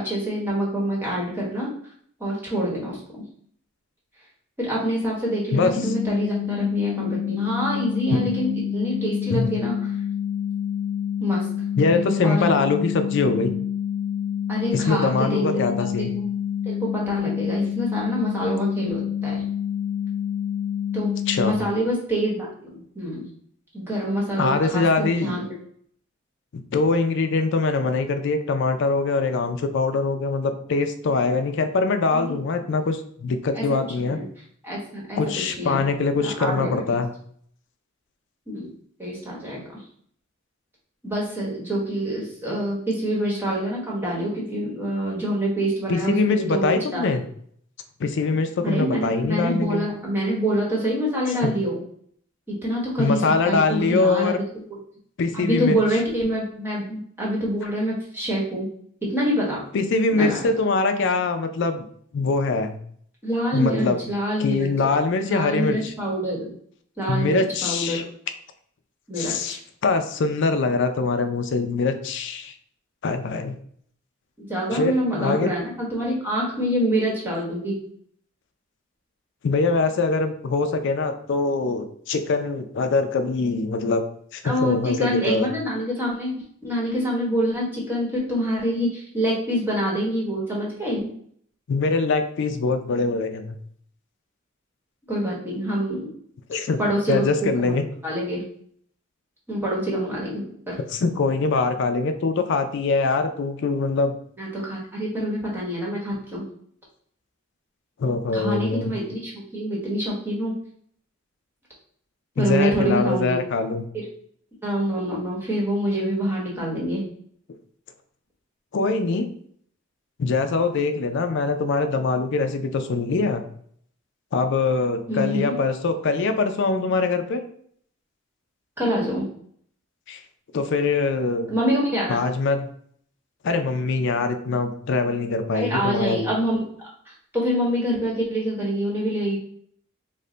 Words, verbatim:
अच्छे से नमक वमक ऐड करना और छोड़ देना उसको। फिर अपने हिसाब से देख लेना कि बस। तुम्हें तरी ज्यादा रखनी है कम रखनी है। हाँ इजी है लेकिन इतनी टेस्टी लगती है ना, मस्त। यार ये तो और सिंपल आलू की सब्जी हो गई, अरे खा इसमें दम के आलू का देख क्या था तब सीन? देखो, तेरे को पता लगेगा, इसमें सारा ना मसालों का खेल होता है। तो अच्छा। मसाले बस तेज डालते हैं। हम्म गरम मसाला तो आधे से खास कर ज्यादा ध्यान रख। दो इंग्रेडिएंट तो मैंने मना ही कर दिया, एक टमाटर हो गया और एक आमचूर पाउडर हो गया, मतलब टेस्ट तो आएगा नहीं, खैर पर मैं डाल दूंगा, इतना कुछ दिक्कत की ऐसा बात कुछ नहीं नहीं है। है, ऐसा ऐसा कुछ कुछ नहीं है। पाने के लिए कुछ आ करना जाएगा पड़ता है। टेस्ट। टेस्ट आ जाएगा। बस जो कि अ, पिसी हुई मिर्च डाल देना, कम डालियो क्योंकि अ, जो हमने पेस्ट बनाया पिसी हुई उसमें मिर्च भी तो बताई मिर्च तुमने? डाल। पिसी हुई मिर्च तो अरे तुमने मैंने बताई नहीं मैंने डालने के बोला मैंने बोला तो सही मसाले डाल लिए। लिए। इतना तो कर ही मसाला सकता है डाल तू भी लियो यार, और अभी तो बोल पिसी अभी हुई तो बोल मिर्च। रहे थे मैं मैं अभी तो बोल रहे मैं शेफ हूँ। इतना नहीं पता। पिसी हुई ना मिर्च ना से तुम्हारा क्या मतलब वो है? लाल मिर्च, मतलब लाल कि मिर्च, लाल मिर्च या हरी लाल मिर्च मिर्च? पाउडर, लाल मिर्च मिर्च। पाउडर। मिर्च। इतना सुंदर लग रहा है तुम्हारे मुंह से मिर्च। हाय हाय। ज्यादा भी फिर ना मजाक आगे? उड़ाया ना, कल तुम्हारी आंख में ये मिर्च डाल दूंगी। भैया वैसे अगर हो सके ना तो चिकन, अगर कभी मतलब हो सके चिकन तो। एक बार ना नानी के सामने नानी के सामने बोलना चिकन, फिर तुम्हारे ही लेग पीस बना देंगी वो, समझ गए। मेरे लेग पीस बहुत बड़े बड़े हैं ना। कोई बात नहीं, हम पड़ोसियों एडजस्ट कर को लेंगे। खा लेंगे। हम पड़ोसी का मंगा लेंगे पर। कोई नहीं, बाहर खा लेंगे, तू तो खाती है यार, तू क्यों मतलब। मैं तो खा अरे पर उन्हें पता नहीं है ना मैं खाती हूँ। खाने की तो मैं इतनी शौकीन मैं इतनी शौकीन हूँ, पर उन्हें जहर थोड़ी खिला दो, बताऊंगी। जहर खा लूं। फिर नो नो नो नो, फिर वो मुझे भी बाहर निकाल देंगे। कोई नहीं, जैसा हो देख लेना, मैंने तुम्हारे दम आलू की रेसिपी तो सुन ली है। अब कल या हम्म परसों, कल या परसों आऊं तुम्हारे घर पे? कल आ जाओ। तो फिर मम्मी को भी ले आना। आज मैं, अरे मम्मी यार इतना ट्रैवल नहीं कर अरे पाएगी आ तुम्हारे जाएगी अब लिए। हम। तो फिर मम्मी घर पे अकेले क्या करेंगी, उन्हें भी ले आई।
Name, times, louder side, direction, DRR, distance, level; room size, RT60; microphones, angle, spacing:
voice 1, 0.0-1.7 2.2-3.2 4.6-9.8 11.2-11.5 12.2-12.5 14.5-15.4 16.0-16.2 16.6-19.4 20.9-21.1 21.4-23.3 23.7-25.4 32.2-32.4 33.5-33.6 34.0-34.3 34.6-35.2 35.4-35.8 36.2-37.0 38.5-38.7 39.0-39.6 41.0-47.0 48.6-51.8 52.5-54.4 55.3-58.7 59.0-59.6 60.1-60.4 63.2-64.7 65.3-66.5 67.0-68.1 69.1-69.6 74.4-77.8 84.4-91.1 95.1-96.1 96.8-97.7 98.0-98.4 99.5-100.8 104.4-106.4 108.3-110.5 112.4-113.4 114.6-117.0 125.1-125.5 128.8-129.3 131.5-132.2 135.5-136.6 137.1-139.4, equal, 10° right, -5 dB, 1.1 m, -26 dB
voice 2, 5.5-5.9 8.1-8.2 9.3-9.5 11.8-13.5 14.7-16.1 21.3-21.6 24.4-25.4 26.5-34.2 35.2-37.1 45.9-47.2 48.0-49.9 51.4-51.5 53.0-54.4 55.2-55.8 59.7-61.9 62.1-62.8 63.5-64.0 64.4-65.9 67.1-68.0 69.2-69.6 69.8-72.5 73.0-73.6 74.7-75.5 79.4-84.0 84.3-85.5 91.7-93.6 96.5-96.8 97.1-97.8 100.9-104.2 108.0-109.0 112.4-113.9 118.7-119.3 120.2-123.4 124.3-127.4 130.1-130.2 130.5-131.5 132.1-132.7 133.4-136.2, left 3 dB, 60° left, 8 dB, 0.4 m, -23 dB
sound 1, 5.7-21.6, left 9 dB, 35° left, 0.8 m, -27 dB
3.1 x 2.1 x 3.7 m, 0.62 s
head